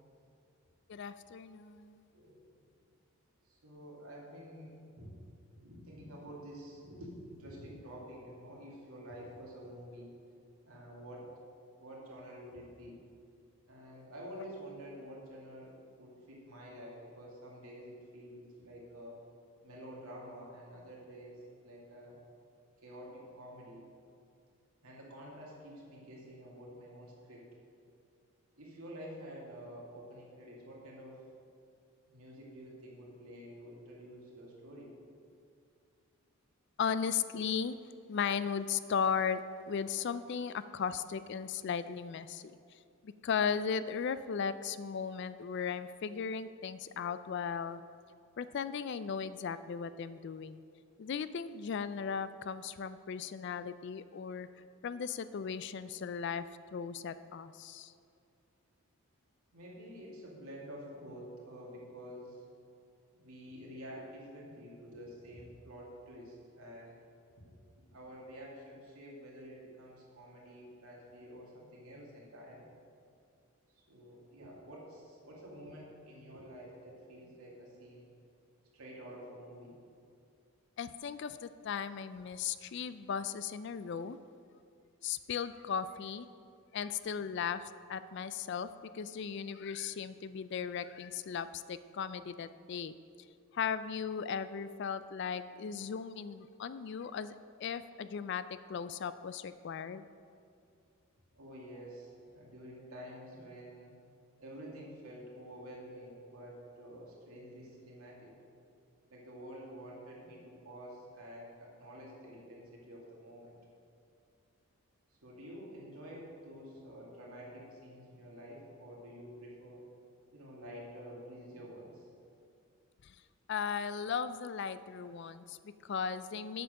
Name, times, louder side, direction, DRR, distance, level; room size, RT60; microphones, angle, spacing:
voice 1, 0.9-2.0 36.8-37.8 38.1-42.6 43.0-47.8 48.4-50.6 51.0-54.5 54.8-56.5 56.7-57.9 80.8-84.2 85.0-86.3 86.7-88.7 88.9-92.9 93.5-100.0 123.0-123.2 123.5-126.6, left 6 dB, 50° left, 13 dB, 0.3 m, -37 dB
voice 2, 2.1-2.5 3.4-5.2 5.5-10.1 10.6-11.3 11.8-13.0 13.7-19.2 19.6-22.2 22.8-23.8 24.8-27.4 28.6-31.2 32.1-34.9 59.5-62.4 63.1-67.0 67.4-72.7 73.8-78.1 78.7-79.8 101.3-103.9 104.4-108.3 109.1-113.6 115.2-119.8 120.3-122.1, equal, 80° right, -4 dB, 2.4 m, -49 dB
8.1 x 6.9 x 6.4 m, 2.4 s
head